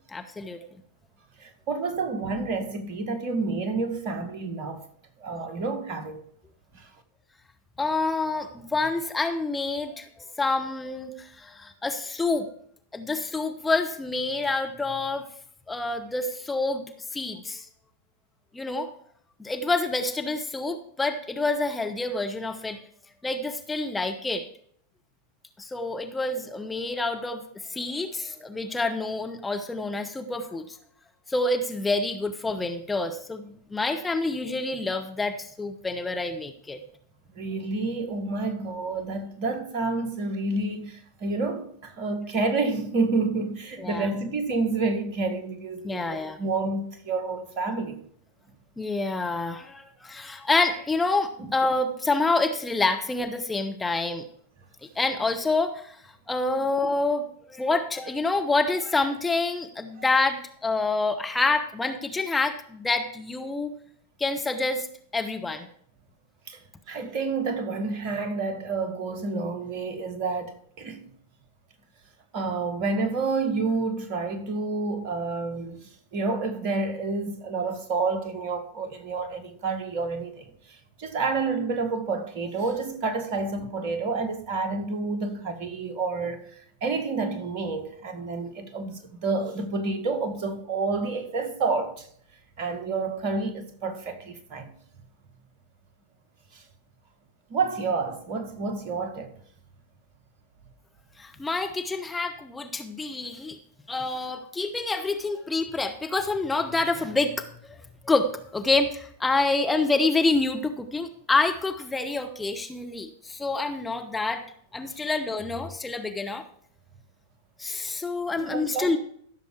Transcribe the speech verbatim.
Absolutely. What was the one recipe that you made and your family loved, uh, you know, having? Uh, once I made some a soup. The soup was made out of uh, the soaked seeds. You know, it was a vegetable soup, but it was a healthier version of it. Like they still like it. So it was made out of seeds, which are known also known as superfoods. So it's very good for winters. So my family usually love that soup whenever I make it. Really? Oh my God, that that sounds really, uh, you know, uh, caring. The Yeah, recipe seems very caring because you yeah, yeah, warmth your own family. yeah. And you know, uh, somehow it's relaxing at the same time. And also, uh, what you know, what is something that uh, hack one kitchen hack that you can suggest everyone? I think that one hack that uh, goes a long way is that uh, whenever you try to, um, you know, if there is a lot of salt in your in your any curry or anything, just add a little bit of a potato. Just cut a slice of potato and just add into the curry or anything that you make, and then it obs- the the potato absorb all the excess salt, and your curry is perfectly fine. What's yours? What's what's your tip? My kitchen hack would be uh, keeping everything pre-prep because I'm not that of a big cook. Okay, I am very very new to cooking. I cook very occasionally, so I'm not that. I'm still a learner, still a beginner. So I'm I'm still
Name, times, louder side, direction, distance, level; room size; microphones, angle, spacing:
voice 1, 0.1-0.6 7.8-10.1 10.4-12.5 12.9-15.3 15.7-17.7 18.5-18.9 19.4-22.8 23.2-24.5 25.6-30.8 31.3-36.8 43.8-44.1 45.8-46.4 48.8-54.2 54.9-63.7 64.2-64.9 65.1-65.7 101.2-103.6 103.9-107.8 108.0-114.4 114.7-116.4 117.6-119.0, left 3 dB, 10° left, 1.0 m, -27 dB
voice 2, 1.4-4.9 5.2-6.2 6.7-6.9 37.4-48.0 51.4-51.5 56.6-56.7 66.5-71.1 72.3-75.8 76.1-92.1 92.6-94.7 96.5-96.6 97.5-99.3 118.4-119.0, right 3 dB, 45° right, 1.8 m, -29 dB
15.0 x 7.0 x 4.7 m
figure-of-eight pair, 90°, 0 cm